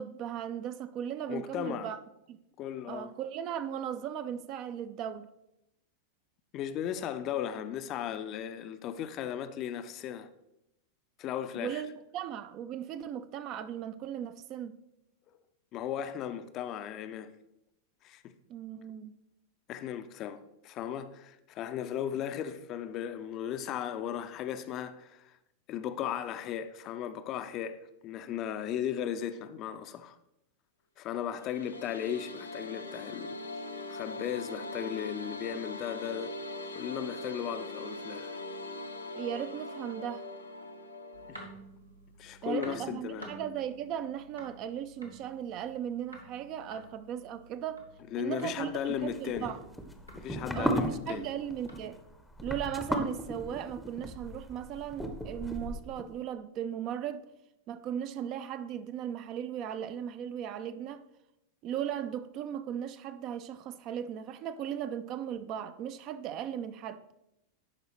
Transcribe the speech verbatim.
طب هندسة كلنا بنكمل بعض. مجتمع كل اه اه كلنا منظمة بنساعد للدولة. مش بنسعى للدولة، احنا بنسعى ل- لتوفير خدمات لنفسنا في الأول وفي الآخر. وللمجتمع، وبنفيد المجتمع قبل ما نكون لنفسنا. ما هو احنا المجتمع يا إيمان. مم. احنا المجتمع، فاهمة؟ فاحنا في الأول وفي الآخر فن- بنسعى ورا حاجة اسمها البقاء على الأحياء، فاهمة؟ بقاء أحياء، إن احنا هي دي غريزتنا بمعنى أصح. فأنا بحتاج لبتاع العيش، بحتاج لبتاع الخباز، بحتاج للي بيعمل ده ده ده. كلنا بنحتاج لبعض في الأول وفي الآخر. يا ريت نفهم ده. مش يا ريت كله نفس نبقى فاهمين الدماغ. حاجة زي كده، ان احنا ما نقللش من شأن اللي اقل مننا في حاجة او الخباز او كده. لأن ان احنا مفيش كلنا حد أقل من بنكفي التاني. بعض. مفيش حد اه أقل من مفيش حد التاني. اقل من تاني. لولا مثلا السواق ما كناش هنروح مثلا المواصلات، لولا الممرض ما كناش هنلاقي حد يدينا المحاليل ويعلق لنا محاليل ويعالجنا. لولا الدكتور ما كناش حد هيشخص حالتنا. فاحنا كلنا بنكمل بعض، مش حد اقل من حد.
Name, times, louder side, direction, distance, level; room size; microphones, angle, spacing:
voice 1, 0.0-2.0 2.3-2.4 2.9-5.3 11.5-14.8 18.5-19.1 39.1-40.2 42.4-47.9 48.2-49.6 50.5-52.0 52.4-57.3 57.7-61.0 61.6-67.0, right 9 dB, 40° right, 0.4 m, -37 dB
voice 2, 1.3-1.9 2.6-3.1 6.5-10.3 11.2-11.8 15.7-17.3 18.0-18.2 19.7-25.3 25.7-30.2 31.0-33.3 33.9-36.3 36.7-38.4 41.3-41.4 42.2-43.3 48.1-49.5 50.1-51.3, left 9 dB, 35° left, 0.5 m, -36 dB
sound 1, 31.3-41.5, left 2 dB, 80° left, 0.7 m, -41 dB
sound 2, 41.1-51.8, right 1 dB, 85° right, 1.3 m, -52 dB
sound 3, 49.0-56.0, equal, ahead, 0.7 m, -36 dB
11.5 x 4.8 x 3.1 m
figure-of-eight pair, 90°, 0 cm